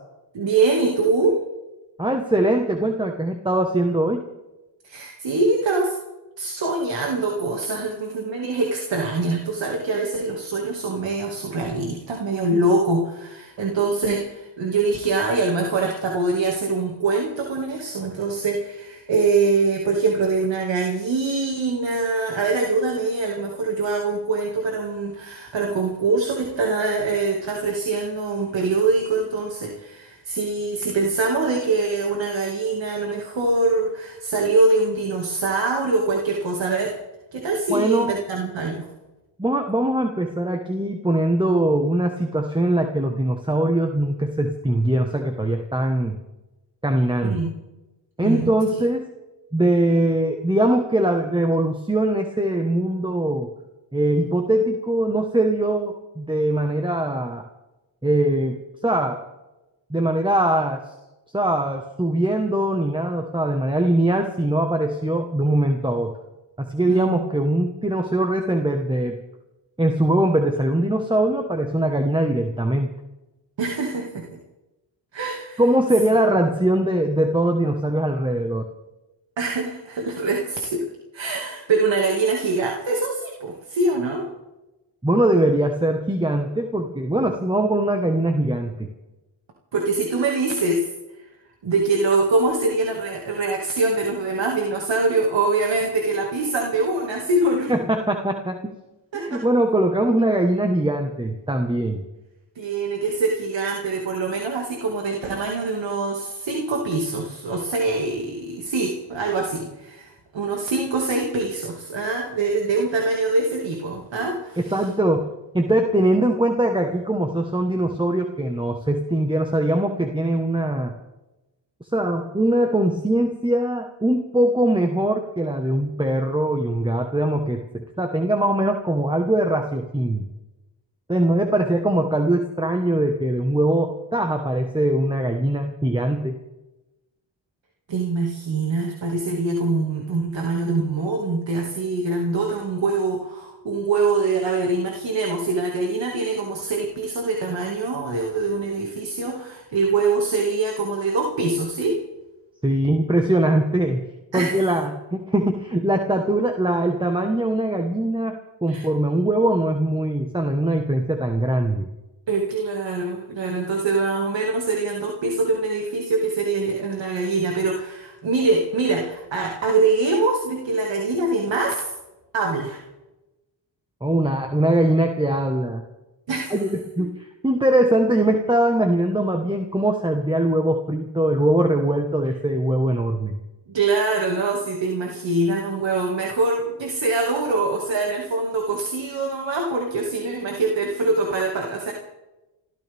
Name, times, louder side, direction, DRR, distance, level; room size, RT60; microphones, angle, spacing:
voice 1, 0.3-1.4 4.8-6.0 6.4-36.9 37.3-38.9 47.2-47.6 48.2-48.5 66.9-67.2 73.6-74.3 75.1-75.6 79.4-80.9 81.1-84.3 89.7-90.9 91.6-97.7 99.1-99.4 102.6-114.8 137.9-152.0 154.3-154.6 158.7-158.8 162.3-171.9 172.3-172.8 176.3-176.5 183.7-191.9, right 3 dB, 70° right, 0 dB, 2.4 m, -23 dB
voice 2, 2.0-4.2 37.7-38.1 39.4-46.2 46.8-47.4 48.2-49.1 49.5-53.5 53.9-57.4 58.0-58.6 58.8-59.2 59.9-60.8 61.3-66.1 66.6-69.2 69.8-72.9 75.6-78.6 85.0-88.9 97.7-98.6 99.1-102.0 114.6-115.2 115.5-120.9 121.9-130.2 131.1-136.4 152.6-154.0 154.3-161.9 174.0-175.8 176.5-183.3, right 1 dB, 10° right, 4 dB, 1.5 m, -21 dB
28.0 x 14.0 x 3.6 m, 1.0 s
cardioid pair, 75°, 46 cm